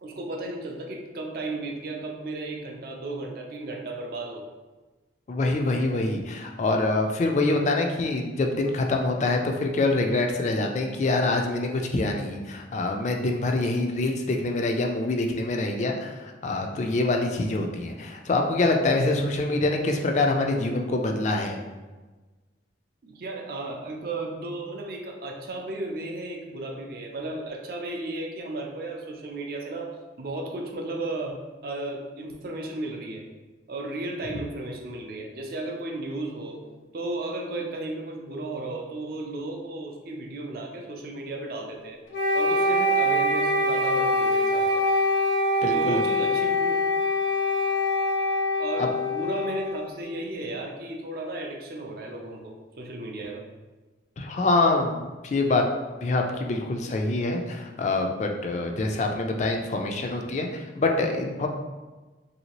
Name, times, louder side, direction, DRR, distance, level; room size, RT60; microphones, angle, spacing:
voice 1, 0.0-4.5 23.0-29.9 30.2-33.3 33.7-36.6 36.9-42.0 42.3-44.8 45.7-46.8 48.6-53.5, right 2 dB, 55° right, 1 dB, 0.5 m, -34 dB
voice 2, 5.3-21.6 45.6-46.0 48.8-48.9 54.2-55.6 56.0-61.5, left 2 dB, 40° left, 3 dB, 0.3 m, -25 dB
Wind instrument woodwind instrument, 42.1-50.2, left 1 dB, 80° left, 0.6 m, -24 dB
3.1 x 2.7 x 2.9 m, 1.2 s
head